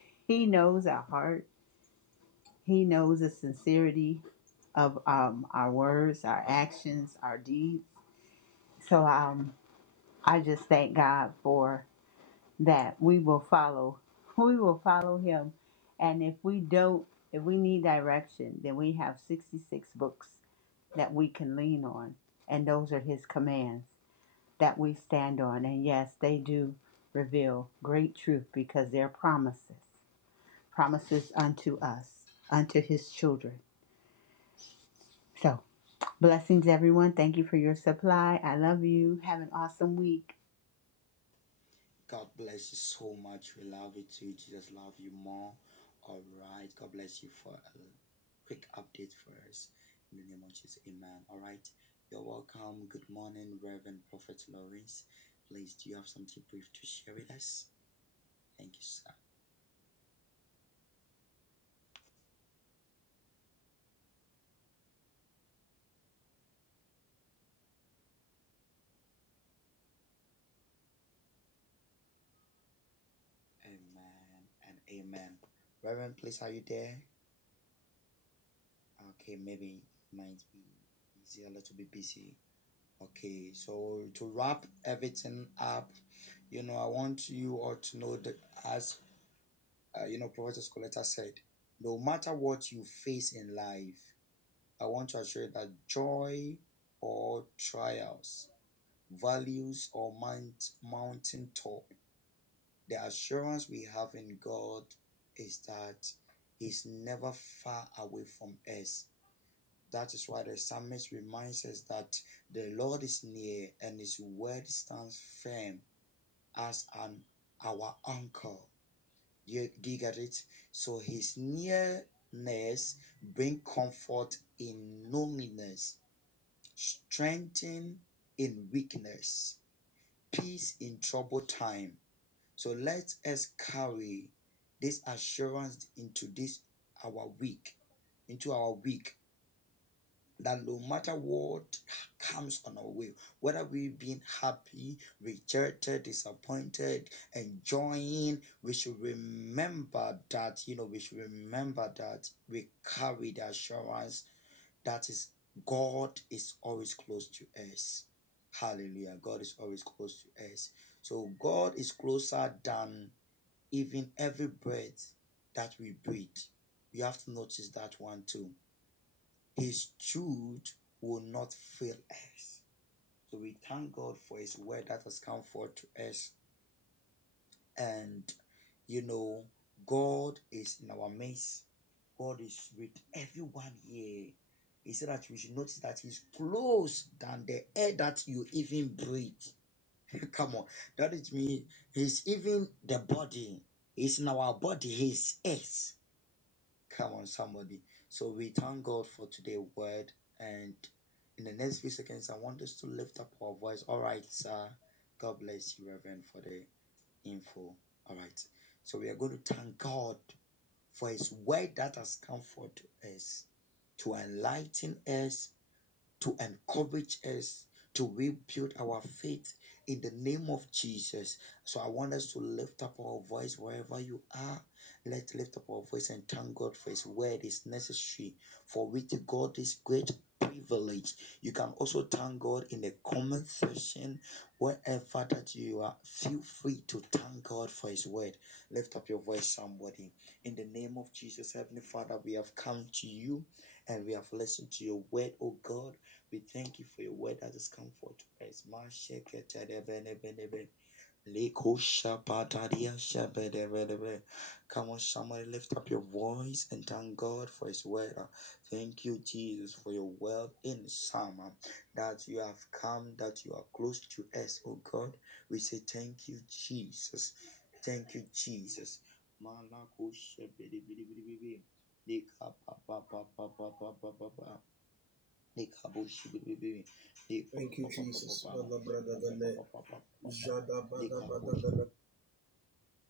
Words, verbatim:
He knows our heart. He knows the sincerity of um, our words, our actions, our deeds. So um, I just thank God for that. We will follow. We will follow Him. And if we don't, if we need direction, then we have sixty-six books that we can lean on. And those are His commands that we stand on. And yes, they do reveal great truth because they're promises. Promises unto us, unto His children. So, blessings everyone. Thank you for your supply. I love you. Have an awesome week. God bless you so much. We love you too. Jesus love you more. All right. God bless you for a quick update for us. In the name of Jesus. Amen. All right. You're welcome. Good morning, Reverend Prophet Lawrence. Please, do you have something brief to share with us? Thank you, sir. Amen and amen. Reverend, please, are you there? Okay, maybe it might be easy, a little bit busy. Okay, so to wrap everything up, you know, I want you all to know that as, uh, you know, Prophet Coletta said, no matter what you face in life, I want to assure you that joy or trials, valleys or mount, mountain top, the assurance we have in God is that He's never far away from us. That is why the psalmist reminds us that the Lord is near and His word stands firm as an our anchor. Do you, do you get it? So His nearness brings comfort in loneliness, strength in weakness, peace in troubled time. So let us carry this assurance into this our week, into our week, that no matter what comes on our way, whether we've been happy, rejected, disappointed, enjoying, we should remember that, you know, we should remember that we carry the assurance that is God is always close to us. Hallelujah. God is always close to us. So God is closer than even every breath that we breathe. You have to notice that one too. His truth will not fail us. So we thank God for His word that has come forth to us. And, you know, God is in our midst. God is with everyone here. He said that we should notice that He's close than the air that you even breathe. Come on. That is me. He's even the body. He's in our body. He's us. Come on, somebody. So we thank God for today's word. And in the next few seconds, I want us to lift up our voice. All right, sir. God bless you, Reverend, for the info. All right. So we are going to thank God for His word that has come forth to us, to enlighten us, to encourage us, to rebuild our faith in the name of Jesus. So I want us to lift up our voice wherever you are. Let's lift up our voice and thank God for His word is necessary, for which God is great privilege. You can also thank God in the comment section, wherever that you are. Feel free to thank God for His word. Lift up your voice, somebody. In the name of Jesus, Heavenly Father, we have come to you and we have listened to your word, oh God. We thank you for your word that has come forth to us. Come on, somebody, lift up your voice and thank God for His word. Thank you, Jesus, for your word in Psalm that you have come, that you are close to us, oh God. We say thank you, Jesus. Thank you, Jesus. Thank you, Jesus.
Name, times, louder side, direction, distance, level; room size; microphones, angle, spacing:
voice 1, 0.3-1.4 2.7-4.2 4.7-7.8 8.8-9.5 10.2-11.8 12.6-14.0 14.4-15.5 16.0-17.0 17.3-19.4 19.7-20.1 20.9-22.1 22.5-23.8 24.6-26.7 27.1-29.5 30.7-32.0 32.4-33.6 34.6-34.7 35.4-35.6 36.0-40.2, left 9 dB, 45° left, 0.4 m, -28 dB
voice 2, 42.1-47.9 48.5-51.6 52.1-57.7 58.6-59.0 73.6-75.4 75.8-77.0 79.0-79.8 80.1-80.7 81.3-82.3 83.0-89.2 89.9-91.3 91.8-94.1 94.8-96.6 97.0-98.6 99.1-101.8 102.9-104.8 105.4-106.1 106.6-109.0 109.9-115.8 116.5-117.2 117.6-118.7 119.5-122.1 122.3-125.9 126.8-128.0 128.4-129.5 130.3-132.0 132.6-134.3 134.8-136.6 137.0-137.6 138.3-139.1 140.4-155.3 155.6-158.0 158.5-163.1 163.7-165.1 165.5-166.5 166.9-168.5 169.6-170.7 171.0-172.6 173.3-176.3 177.8-178.2 178.5-179.5 179.8-181.6 182.2-184.3 184.9-189.5 190.1-193.6 194.0-195.9 196.9-200.1 200.4-200.8 201.4-204.7 205.2-206.6 207.2-207.7 208.1-210.2 210.9-212.7 213.0-213.4 214.0-215.5 216.2-230.1 230.4-248.1 248.4-271.6 272.1-274.6 275.6-278.7 279.1-280.6 281.0-281.5, left 2 dB, 15° left, 0.9 m, -40 dB
voice 3, 277.5-279.6 280.2-281.8, right 4 dB, 20° right, 0.8 m, -38 dB
3.3 x 2.9 x 4.3 m
cardioid pair, 60°, 45 cm